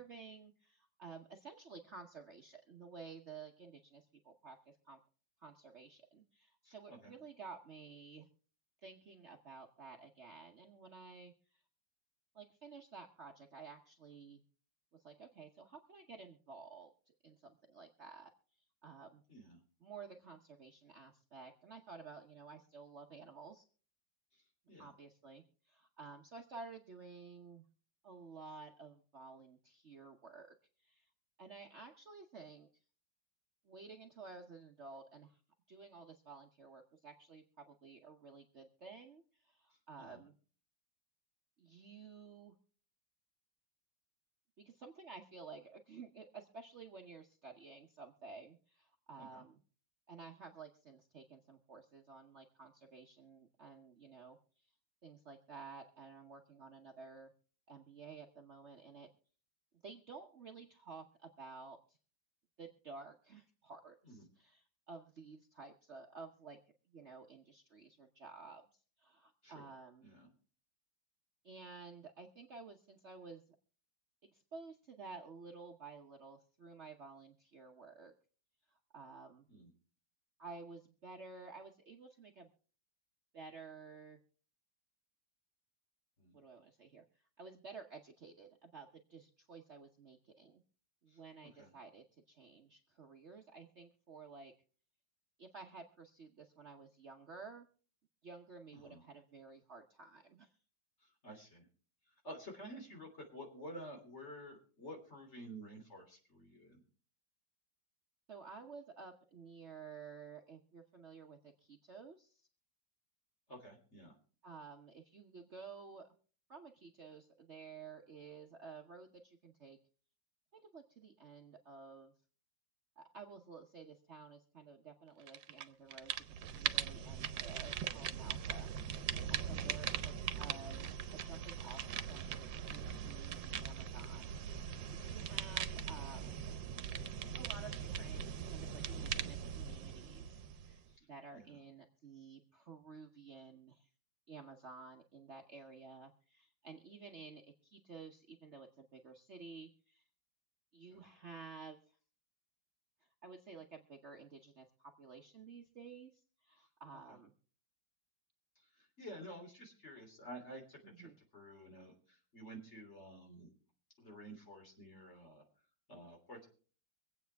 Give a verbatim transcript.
Serving, um, essentially conservation, the way the like, indigenous people practice con conservation. So it Okay. really got me thinking about that again, and when I, like, finished that project, I actually was like, "Okay, so how can I get involved in something like that?" Um, Yeah. More the conservation aspect, and I thought about, you know, I still love animals, Yeah. obviously. Um, so I started doing a lot of volunteer work, and I actually think waiting until I was an adult and h doing all this volunteer work was actually probably a really good thing. Uh-huh. Um, you Because something I feel like, especially when you're studying something, Okay. um, and I have, like, since taken some courses on, like, conservation and, you know, things like that, and I'm working on another M B A at the moment in it. They don't really talk about the dark parts Mhm. of these types of, of like, you know, industries or jobs. Sure. Um, Yeah. and I think I was, since I was exposed to that little by little through my volunteer work, um, Mm. I was better, I was able to make a better, what Mhm. do I want to say here? I was better educated about the dis- choice I was making when I Okay. decided to change careers. I think for like, if I had pursued this when I was younger, younger me would have Uh-huh. had a very hard time. I see. Uh, so can I ask you real quick, what what uh where what Peruvian rainforest were you in? So I was up near, if you're familiar with Iquitos, Okay. Yeah. um, if you could go from Iquitos, there is a road that you can take kind of like to the end of, I I will s- say this town is kind of definitely like the end of the road because it literally ends there. It's called Malta. And from there, it's like um, a jumping off point into the Amazon. You have um, a lot of different kind of like indigenous communities that are Yeah. in the Peruvian Amazon in that area. And even in Iquitos, even though it's a bigger city, you Okay. have, I would say, like a bigger indigenous population these days. Okay. Um, Yeah, no, I was just curious. I, I took a trip mhm, to Peru and uh, we went to um, the rainforest near uh, uh, Puerto.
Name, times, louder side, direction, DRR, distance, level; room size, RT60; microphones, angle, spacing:
voice 1, 0.0-5.0 5.4-8.3 8.8-11.6 12.3-14.4 14.9-18.3 18.8-19.2 19.8-23.6 24.8-27.6 28.0-31.1 31.4-32.7 33.6-35.4 35.7-40.3 41.6-42.5 44.6-49.6 50.1-54.7 55.0-57.3 57.7-59.1 59.8-62.0 62.6-66.6 66.9-68.6 69.0-70.1 71.4-73.4 74.2-78.1 78.7-79.5 80.4-82.5 83.3-84.2 86.3-90.6 91.0-94.5 95.4-97.7 98.2-100.5 108.3-112.5 114.4-116.1 116.5-119.8 120.5-122.1 123.0-126.1 126.4-131.8 132.1-134.7 135.0-136.4 137.4-143.9 144.3-150.0 150.7-151.8 153.2-157.3 160.8-161.1, right 4 dB, 45° right, 3 dB, 1.1 m, -53 dB
voice 2, 6.7-7.1 19.3-19.6 24.7-24.9 40.0-40.2 49.2-49.4 64.0-64.3 69.4-69.8 70.0-70.3 79.5-79.7 86.2-86.3 91.1-91.2 91.6-91.7 98.8-99.0 101.2-101.7 102.2-106.8 113.5-114.1 129.2-129.8 140.9-141.0 141.3-141.6 150.9-151.1 158.8-163.5 164.0-165.4 165.9-166.5, equal, 35° left, 2 dB, 3.5 m, -51 dB
sound 1, 125.3-125.7 125.9-140.9, right 9 dB, 85° right, 1.5 m, -40 dB
24.5 x 8.4 x 3.4 m, 0.41 s
omnidirectional pair, 2.0 m